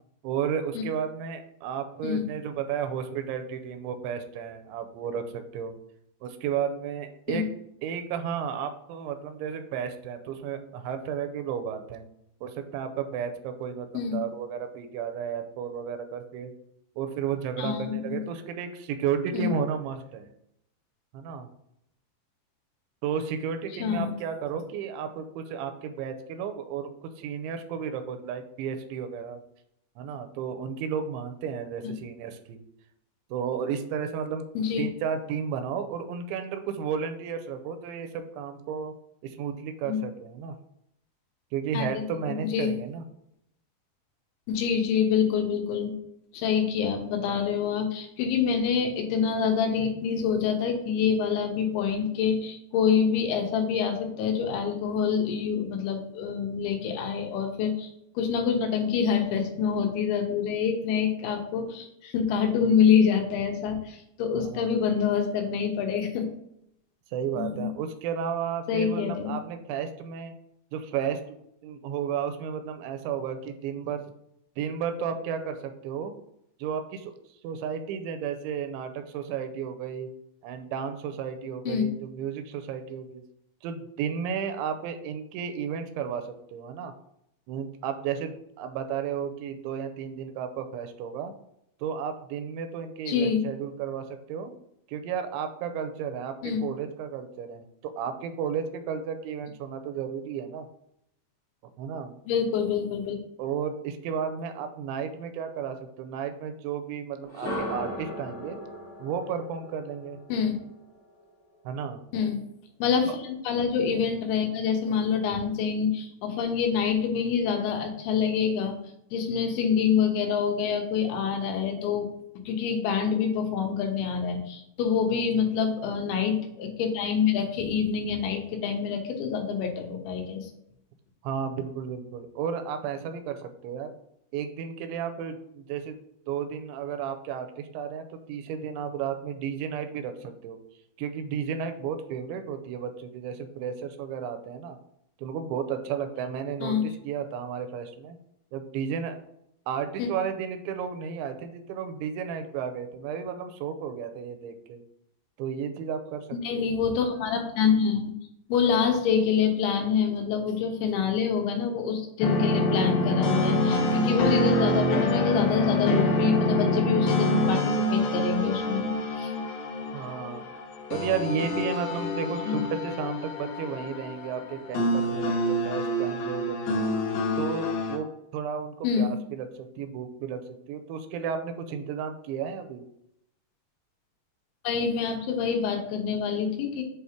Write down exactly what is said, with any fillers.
और उसके हम्म। बाद में आपने हम्म। जो बताया हॉस्पिटैलिटी टीम वो बेस्ट है, आप वो रख सकते हो। उसके बाद में एक हम्म। एक हाँ, आप तो मतलब जैसे बेस्ट है तो उसमें हर तरह के लोग आते हैं। हो सकता है आपका बैच का कोई मतलब हम्म। दारू वगैरह पी के आ जाए, अल्कोहल वगैरह करके, और फिर वो झगड़ा करने लगे, हाँ। तो उसके लिए एक सिक्योरिटी टीम हम्म। होना मस्ट है है ना। तो सिक्योरिटी टीम में आप हाँ। क्या करो कि आप कुछ आपके बैच के लोग और कुछ सीनियर्स को भी रखो, लाइक पीएचडी वगैरह, है ना, तो उनकी लोग मानते हैं जैसे सीनियर्स की। तो और इस तरह से मतलब जी। तीन चार टीम बनाओ और उनके अंडर कुछ वॉलेंटियर्स रखो जो ये सब काम को स्मूथली कर सके, है ना, क्योंकि हेड तो हैंडल मैनेज जी। करेंगे ना। जी जी बिल्कुल बिल्कुल सही किया बता रहे हो आप। क्योंकि मैंने इतना ज्यादा डीप नहीं सोचा था कि ये वाला भी पॉइंट के कोई भी ऐसा भी आ सकता है जो अल्कोहल यू मतलब अ, लेके आए और फिर कुछ ना कुछ नौटंकी हर फेस्ट में होती जरूर है, एक ना एक आपको कार्टून मिल ही जाता है ऐसा। तो उसका हाँ भी बंदोबस्त करना ही पड़ेगा। सही बात है। हम्म। उसके अलावा फिर सही कह मतलब रहे हो। आपने फेस्ट में, जो फेस्ट होगा उसमें मतलब ऐसा होगा कि दिन भर दिन भर तो आप क्या कर सकते हो, जो आपकी सो, सोसाइटीज हैं, जैसे नाटक सोसाइटी हो गई एंड डांस सोसाइटी हो हम्म। गई, जो म्यूजिक सोसाइटी होगी, तो दिन में आप इनके इवेंट्स करवा सकते हो, है ना। हम्म, आप जैसे आप बता रहे हो कि दो या तीन दिन का आपका फेस्ट होगा, तो आप दिन में तो इनके इवेंट जी। शेड्यूल करवा सकते हो। क्योंकि यार आपका कल्चर है, आपके हम्म। कॉलेज का कल्चर है, तो आपके कॉलेज के कल्चर के इवेंट्स होना तो जरूरी है ना, है ना। बिल्कुल बिल्कुल बिल्कुल। और इसके बाद में आप नाइट में क्या करा सकते हो, नाइट में जो भी मतलब आपके आर्टिस्ट आएंगे वो परफॉर्म कर लेंगे, हम्म। है ना। हम्म। मतलब तो फन वाला जो इवेंट रहेगा, जैसे मान लो डांसिंग और फन, ये नाइट में ही ज्यादा अच्छा लगेगा। जिसमें सिंगिंग वगैरह हो गया, या कोई आ रहा है तो, क्योंकि एक बैंड भी परफॉर्म करने आ रहा है, तो वो भी मतलब नाइट के टाइम में रखे, इवनिंग या नाइट के टाइम में रखे तो ज्यादा बेटर होगा आई गेस। हाँ बिल्कुल बिल्कुल। और आप ऐसा भी कर सकते हो यार, एक दिन के लिए आप, जैसे दो दिन अगर आपके आर्टिस्ट आ रहे हैं तो तीसरे दिन आप रात में डीजे नाइट भी रख सकते हो। क्योंकि डीजे नाइट बहुत फेवरेट होती है बच्चों की, जैसे फ्रेशर्स वगैरह आते हैं ना, तो उनको बहुत अच्छा लगता है। मैंने हाँ। नोटिस किया था हमारे फेस्ट में, जब डीजे आर्टिस्ट हम्म। वाले दिन इतने लोग नहीं आए थे जितने लोग डीजे नाइट पे आ गए थे, मैं भी मतलब शॉक हो गया था ये देख के। तो ये चीज आप कर सकते नहीं हो। नहीं, वो तो हमारा प्लान है। वो लास्ट डे के लिए प्लान है, मतलब वो जो फिनाले होगा ना वो उस दिन के लिए प्लान करा हुआ है। क्योंकि उसी दिन ज्यादा बेटर है कि ज्यादा से ज्यादा लोग भी, मतलब बच्चे भी उसी दिन पार्टिसिपेट करेंगे उसमें। हाँ पर यार ये भी है, मतलब देखो सुबह से शाम तक बच्चे वहीं रहेंगे, आपके कैंपस में रहेंगे, फेस्ट का एंजॉय करेंगे, तो वो थोड़ा उनको हम्म। प्यास भी लग सकती है, भूख भी लग सकती है, तो उसके लिए आपने कुछ इंतजाम किया है अभी। वही मैं आपसे वही बात करने वाली थी कि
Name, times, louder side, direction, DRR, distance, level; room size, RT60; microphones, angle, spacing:
voice 1, 0.2-5.8 6.2-7.5 7.8-12.1 12.4-16.5 17.0-20.3 21.1-21.5 23.0-26.9 27.2-29.4 30.0-32.6 33.3-34.5 34.8-38.9 39.2-40.5 41.5-43.1 64.3-64.7 67.1-70.3 70.7-71.4 71.6-74.1 74.6-76.1 76.6-77.1 77.4-80.1 80.4-83.2 83.6-86.9 87.5-91.3 91.8-94.5 94.9-96.3 96.6-100.7 101.8-102.1 103.4-108.6 109.0-110.2 111.7-112.3 113.0-113.1 131.2-133.9 134.3-135.9 136.3-140.6 141.0-144.8 145.2-148.2 148.5-149.2 149.7-154.8 155.4-156.3 156.5-156.7 169.9-170.5 170.9-176.9 177.4-180.4 180.7-182.8, right 7 dB, 85° right, 7 dB, 2.9 m, -33 dB
voice 2, 17.6-18.2 19.3-19.5 23.8-24.1 31.8-31.9 34.6-34.9 39.8-40.0 41.7-42.7 44.5-45.9 46.3-66.3 67.3-67.7 68.7-69.4 81.7-81.9 93.1-93.4 96.4-96.6 102.3-103.2 110.3-110.6 112.1-112.4 112.8-118.8 119.1-122.1 122.5-130.5 146.6-146.8 150.0-150.1 156.3-158.1 158.5-169.3 172.4-172.6 178.8-179.1 184.6-186.8, left 7 dB, 90° left, 3 dB, 3.3 m, -26 dB
sound 1, 107.2-111.2, equal, 55° left, 1.2 m, -37 dB
sound 2, 162.2-178.0, left 1 dB, 70° left, 2.3 m, -26 dB
7.8 x 2.8 x 4.9 m, 0.77 s
omnidirectional pair, 5.2 m